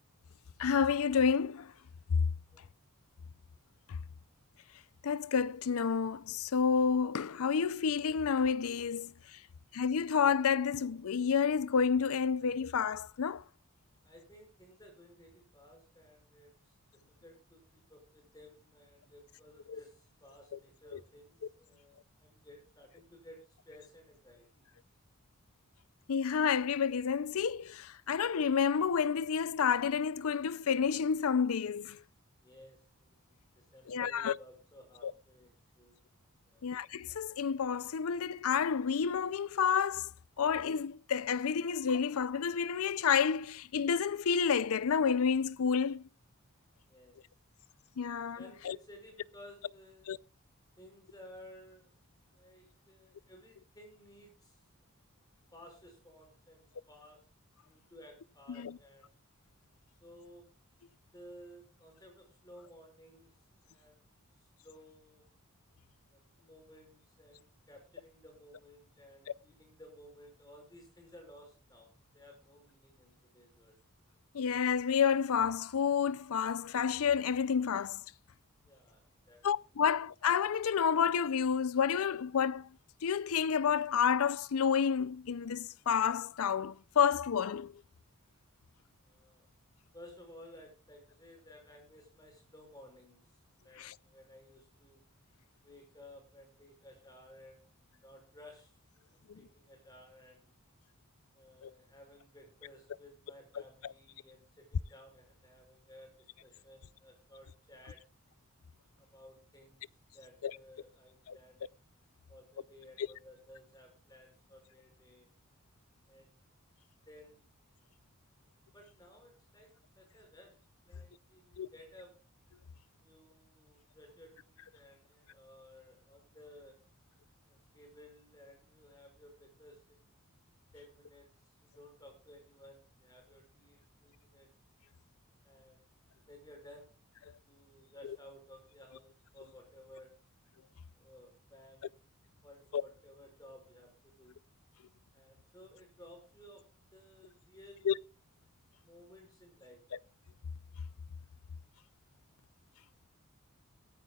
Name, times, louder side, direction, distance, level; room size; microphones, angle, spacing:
voice 1, 0.6-1.7 5.0-9.1 9.7-13.4 19.7-19.8 20.9-21.0 26.1-32.0 33.9-34.3 36.6-40.1 40.4-46.0 48.0-48.4 48.7-48.8 50.1-50.2 58.6-58.7 74.3-78.0 79.4-82.7 83.0-87.7 93.8-93.9 99.3-99.4 101.6-101.7 121.6-121.7 147.9-148.0, left 6 dB, 80° left, 0.5 m, -30 dB
voice 2, 14.0-24.7 32.4-36.0 36.4-36.7 46.8-47.2 48.3-50.1 50.8-51.9 52.3-54.6 55.5-57.2 57.6-59.1 60.0-60.5 61.1-63.3 63.6-65.2 66.1-73.7 78.6-79.4 89.0-89.5 89.9-93.3 93.6-95.0 95.6-98.8 99.1-100.5 101.3-108.0 109.0-109.9 110.1-111.7 112.3-115.3 116.1-116.4 117.1-117.5 118.4-120.5 120.8-122.1 123.0-126.7 127.5-130.3 130.7-134.5 135.4-135.9 136.3-136.9 137.4-140.1 141.0-141.9 142.4-144.4 145.1-147.9 148.8-149.8, left 1 dB, 15° left, 5.8 m, -57 dB
17.5 x 14.0 x 2.4 m
head